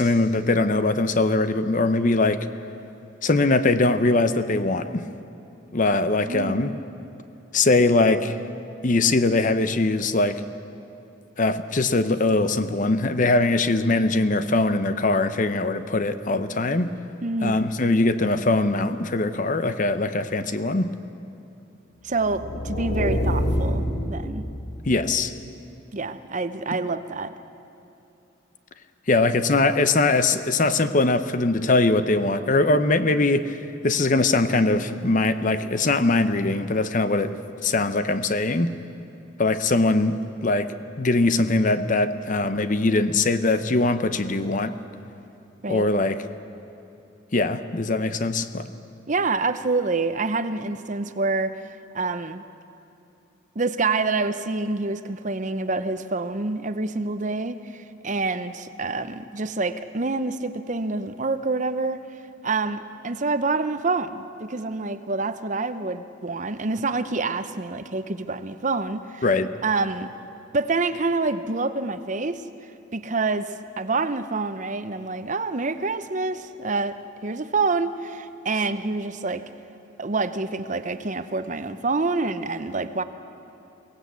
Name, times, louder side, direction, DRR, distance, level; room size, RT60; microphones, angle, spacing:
voice 1, 0.0-2.5 3.2-5.0 5.7-6.7 7.5-8.4 8.8-10.4 11.4-17.0 17.4-20.9 24.9-25.3 29.1-33.6 33.8-37.4 37.6-38.7 39.4-44.7 45.7-46.3 47.3-48.7 69.2-69.5, left 2 dB, 40° left, 11 dB, 0.7 m, -21 dB
voice 2, 6.3-6.7 17.2-17.6 22.0-24.4 25.9-27.3 45.6-45.9 49.1-51.5 51.9-52.4 53.6-62.0 62.4-69.3 69.6-70.1 70.5-72.4 72.9-79.4 80.0-83.0, right 3 dB, 40° right, 11 dB, 0.7 m, -27 dB
sound 1, 22.1-25.1, equal, 60° left, 2.1 m, -26 dB
23.0 x 17.5 x 8.3 m, 2.7 s
head